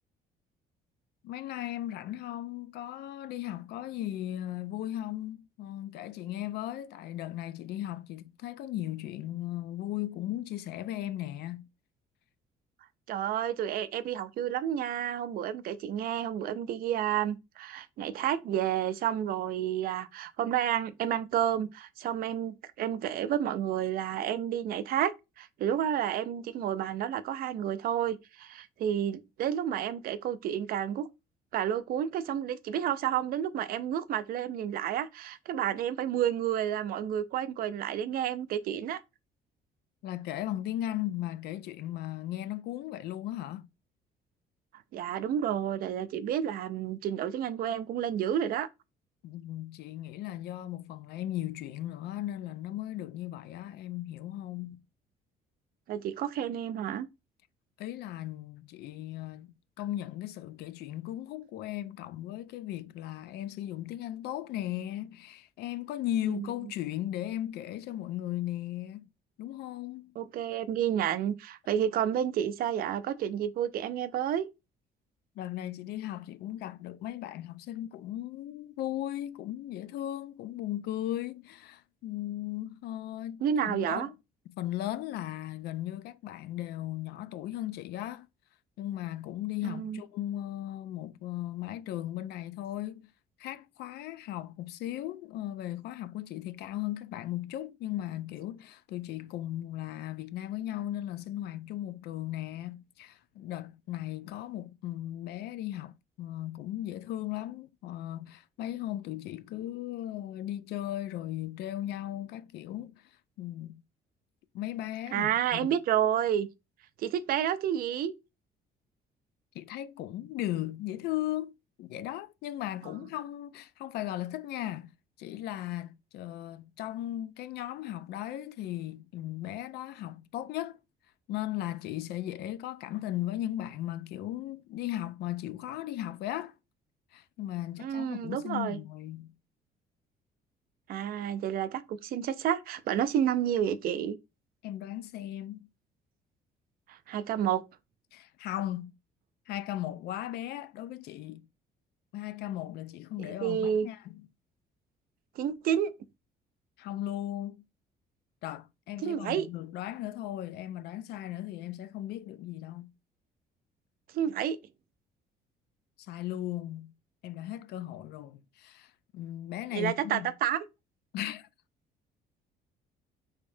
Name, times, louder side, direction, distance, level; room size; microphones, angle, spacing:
voice 1, 1.2-11.7 40.0-43.7 49.2-54.8 57.8-69.1 69.4-70.1 75.4-84.1 84.5-88.3 88.8-93.1 93.4-113.1 113.4-113.8 114.5-115.8 119.5-130.8 131.3-136.5 137.1-139.3 144.6-145.7 148.1-148.9 149.5-151.4 152.1-154.3 156.8-157.6 158.4-162.9 166.1-166.9 167.2-170.3 171.1-171.5, left 13 dB, 75° left, 0.4 m, -37 dB
voice 2, 13.1-25.1 25.4-31.1 31.5-39.0 44.9-48.7 55.9-57.1 66.3-66.5 70.2-74.5 83.4-84.1 89.6-90.0 115.1-116.5 117.0-118.1 137.8-138.8 140.9-144.2 146.9-147.6 153.2-153.9 155.4-155.9 159.0-159.5 164.1-164.6 169.7-170.6, right 10 dB, 60° right, 0.4 m, -30 dB
3.5 x 3.3 x 2.6 m
cardioid pair, 110°, 17 cm